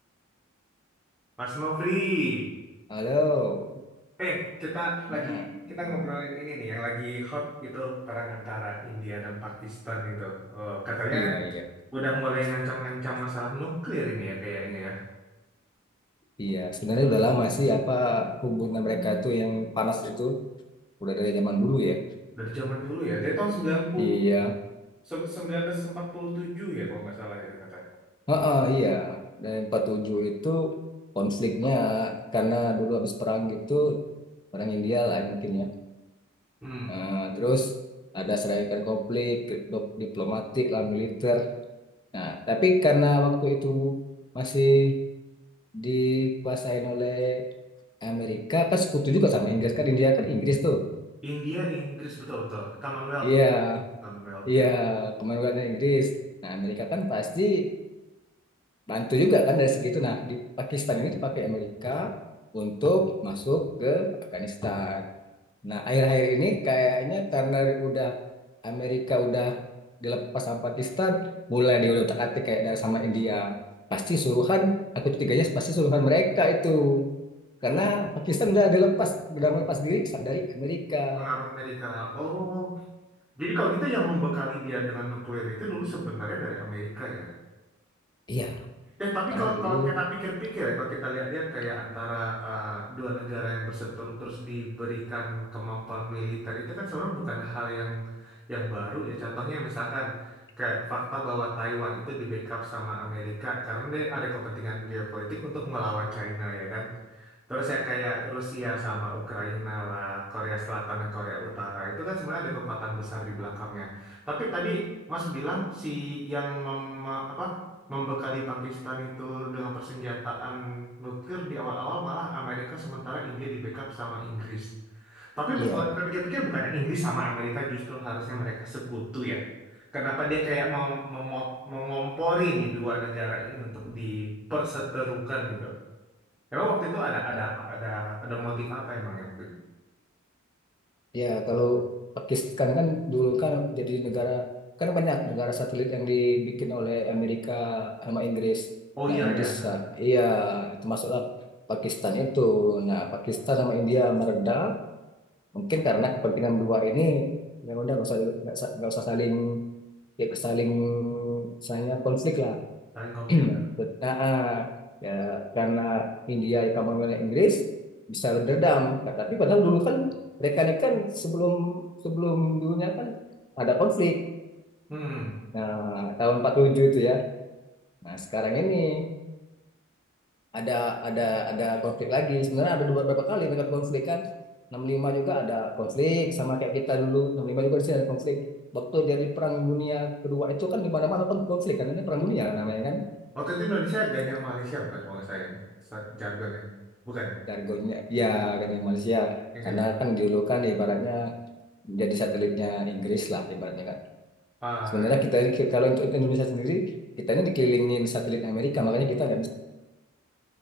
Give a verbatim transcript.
Mas Nofri, Halo. eh kita lagi Nah, kita ngobrolin ini nih yang lagi hot itu perang antara India dan Pakistan itu. Oh, katanya iya iya udah mulai ngancam-ngancam masalah nuklir ini ya kayaknya ya. iya. Sebenarnya udah lama sih apa hubungan mereka tuh yang panas itu udah dari zaman dulu ya. Dari zaman dulu ya, dari tahun sembilan puluh Iya. se- seribu sembilan ratus empat puluh tujuh ya kalau nggak salah ya katanya. Heeh, iya. Dan empat puluh tujuh itu konfliknya karena dulu habis perang gitu, perang India lah mungkin ya. Hmm. Nah, terus ada serangkaian konflik dip- diplomatik lah militer. Nah, tapi karena waktu itu masih dikuasain oleh Amerika kan sekutu juga sama Inggris kan India kan Inggris tuh. India, Inggris betul-betul. Commonwealth Iya, ya. Commonwealth iya, ya. Commonwealth Inggris. Nah, Amerika kan pasti bantu juga kan dari segitu. Nah, di Pakistan ini dipakai Amerika untuk masuk ke Afghanistan. Nah, akhir-akhir ini kayaknya karena udah Amerika udah dilepas sama Pakistan, mulai dia udah atik kayak dari sama India. Pasti suruhan, aku ketiganya pasti suruhan mereka itu. Karena Pakistan udah dilepas, udah melepas diri dari Amerika. Pengaruh Amerika. Oh, jadi kalau kita yang membekali dia dengan nuklir itu dulu sebenarnya dari Amerika ya. Iya, Eh, tapi karena kalau dulu, kalau kita pikir-pikir ya, kalau kita lihat-lihat kayak antara uh, dua negara yang berseteru terus diberikan kemampuan militer itu kan sebenarnya bukan hal yang yang baru ya. Contohnya misalkan kayak fakta bahwa Taiwan itu di backup sama Amerika karena dia ada kepentingan geopolitik untuk melawan China ya kan. Terus yang kayak Rusia sama Ukraina lah, Korea Selatan dan Korea Utara itu kan sebenarnya ada kekuatan besar di belakangnya. Tapi tadi Mas bilang si yang mem, apa membekali Pakistan itu dengan persenjataan nuklir di awal-awal malah Amerika sementara India di backup sama Inggris. Tapi bu- kalau iya, kita pikir-pikir bukan Inggris sama Amerika justru harusnya mereka sekutu ya. Kenapa dia kayak mau memo- mengompori nih dua negara ini untuk diperseterukan gitu. Emang waktu itu ada ada apa? Ada ada motif apa emang ya waktu itu? ya kalau Pakistan kan dulu kan jadi negara kan banyak negara satelit yang dibikin oleh Amerika sama Inggris. Oh Nah, iya Inggris, ya. ah, iya, termasuklah Pakistan itu. Nah, Pakistan sama India mereda, mungkin karena kepentingan dua ini yang udah nggak usah nggak usah nggak usah saling ya saling misalnya konflik lah. Saling konflik ya. Nah, ah, ya karena India di Commonwealth Inggris bisa redam. Nah, tapi padahal dulu kan mereka ini kan sebelum sebelum dulunya kan ada konflik. Hmm. Nah, tahun empat puluh tujuh itu ya. Nah, sekarang ini ada ada ada konflik lagi. Sebenarnya ada beberapa kali mereka konflik kan. enam puluh lima juga ada konflik sama kayak kita dulu. enam puluh lima juga di sini ada konflik. Waktu jadi perang dunia kedua itu kan di mana-mana kan konflik kan ini perang dunia namanya kan. Waktu itu Indonesia ganyang Malaysia bukan kalau nggak saya sa- jargonnya. Bukan. Jargonnya ya kan di Malaysia karena kan dulu kan ibaratnya menjadi satelitnya Inggris lah ibaratnya kan. Ah, Sebenarnya kita ini kalau untuk Indonesia sendiri kita ini dikelilingin satelit Amerika makanya kita nggak bisa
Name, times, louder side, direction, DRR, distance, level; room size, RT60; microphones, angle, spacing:
voice 1, 1.4-2.5 4.2-11.3 11.9-15.0 22.3-24.2 25.0-27.8 36.6-36.9 51.2-53.3 54.0-54.4 77.7-77.8 81.2-82.7 83.4-87.3 89.0-117.5 117.9-124.7 125.0-129.4 129.7-135.7 136.5-139.5 149.0-149.8 162.9-163.3 174.9-175.3 193.4-195.6 195.9-196.6 197.1-197.4 199.5-200.0 204.6-205.1, right 1 dB, 5° right, -11 dB, 2.3 m, -32 dB
voice 2, 2.9-3.7 5.1-5.4 5.8-6.0 11.1-11.6 16.4-20.4 21.0-22.0 24.0-24.6 28.3-30.8 31.2-34.0 34.5-35.7 36.9-37.7 38.1-41.5 42.1-44.0 44.3-45.0 45.7-47.5 48.0-50.8 53.2-53.9 54.4-56.1 56.4-57.7 58.9-62.2 62.5-65.1 65.6-68.2 68.6-69.6 70.0-73.6 73.9-77.1 77.6-81.3 88.3-88.7 89.3-89.9 125.6-125.9 137.3-137.4 141.1-141.9 142.2-144.5 144.8-148.7 149.1-151.3 151.7-154.8 155.5-159.7 160.2-162.6 163.3-164.7 165.0-167.7 168.1-170.1 170.4-173.2 173.6-174.2 175.5-177.3 178.0-179.1 180.5-184.3 184.7-188.5 188.7-193.1 197.5-201.4 201.9-204.0 204.9-206.9 207.2-209.5, left 1 dB, 20° left, 6 dB, 0.8 m, -26 dB
11.0 x 6.1 x 4.4 m, 1.1 s
head